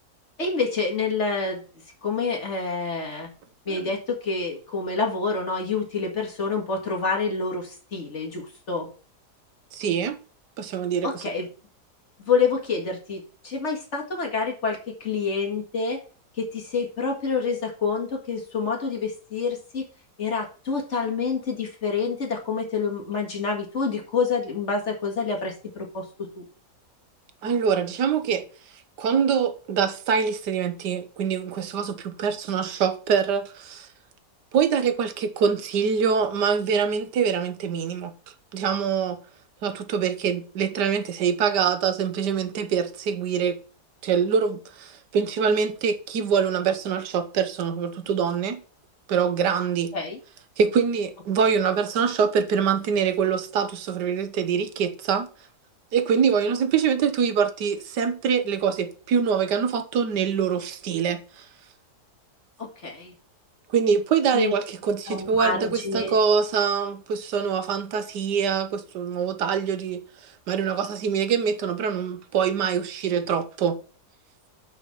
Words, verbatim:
E invece nel siccome, ehm, mi hai detto che come lavoro, no, aiuti le persone un po' a trovare il loro stile, giusto? Sì, possiamo dire così. Okay, volevo chiederti, c'è mai stato magari qualche cliente che ti sei proprio resa conto che il suo modo di vestirsi era totalmente differente da come te lo immaginavi tu, di cosa in base a cosa gli avresti proposto tu? Allora, diciamo che quando da stylist diventi, quindi in questo caso più personal shopper, puoi dare qualche consiglio, ma veramente, veramente minimo. Diciamo, soprattutto perché letteralmente sei pagata semplicemente per seguire, cioè loro principalmente chi vuole una personal shopper sono soprattutto donne, però grandi, Okay, che quindi vogliono una personal shopper per mantenere quello status, fra virgolette, di ricchezza e quindi vogliono semplicemente che tu gli porti sempre le cose più nuove che hanno fatto nel loro stile. okay. Quindi puoi dare Quindi qualche c'è consiglio, tipo: un "Guarda questa margine cosa, questa nuova fantasia, questo nuovo taglio di" magari una cosa simile che mettono, però non puoi mai uscire troppo.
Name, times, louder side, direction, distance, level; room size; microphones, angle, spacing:
voice 1, 0.4-1.6 2.0-3.3 3.7-8.9 11.0-11.5 12.2-16.0 16.3-19.9 20.2-26.1 26.4-26.5 49.9-50.2 62.6-63.1 64.3-64.5 65.1-66.1, left 4 dB, 45° left, 2.3 m, -27 dB
voice 2, 9.7-10.2 10.6-11.2 27.4-28.4 29.0-33.9 34.5-38.1 38.5-39.2 39.6-43.6 44.0-48.6 49.1-49.9 50.6-55.3 55.9-61.4 63.7-70.0 70.5-73.8, right 6 dB, 85° right, 1.5 m, -24 dB
6.1 x 5.6 x 6.9 m
omnidirectional pair, 1.8 m